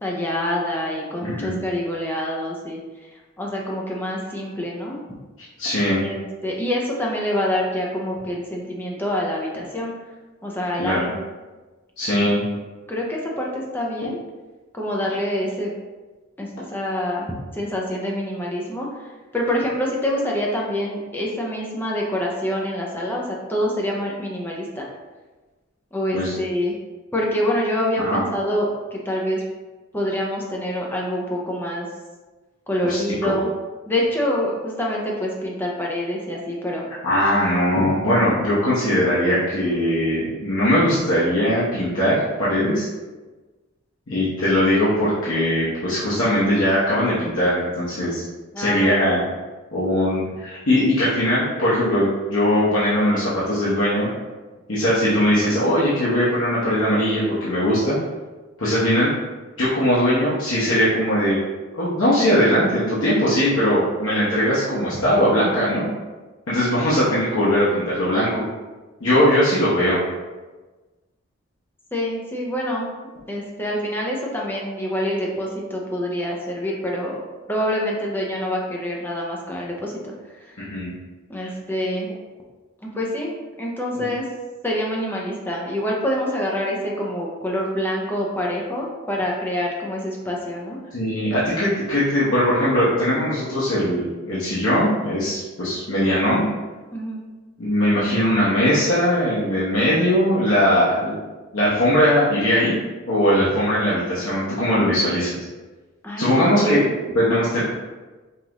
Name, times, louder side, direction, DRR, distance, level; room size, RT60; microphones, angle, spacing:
voice 1, 0.0-3.1 3.4-5.0 6.0-9.9 10.4-11.1 12.1-12.5 12.9-14.2 14.7-15.7 16.4-17.3 17.5-23.2 23.5-24.8 25.9-26.7 27.1-29.4 29.9-31.9 32.7-33.5 33.9-36.8 48.5-49.1 71.9-72.9 73.3-77.2 77.5-80.1 80.5-80.6 81.3-82.1 82.9-84.3 84.6-90.8 96.9-97.2 106.0-107.1, equal, 10° left, -2 dB, 0.6 m, -26 dB
voice 2, 1.2-1.5 5.6-6.0 10.8-11.1 12.0-12.4 26.1-26.3 28.0-28.2 32.8-33.3 37.0-42.8 44.1-48.2 48.6-49.2 49.7-54.1 54.7-58.0 58.6-59.1 59.6-61.4 61.7-65.9 66.5-68.4 69.0-70.0 80.6-80.9 83.9-84.1 90.9-96.4 97.6-101.2 101.5-102.7 103.1-105.4 106.2-106.8 107.1-107.6, equal, 70° left, -10 dB, 1.0 m, -20 dB
5.4 x 2.6 x 3.0 m, 1.2 s
head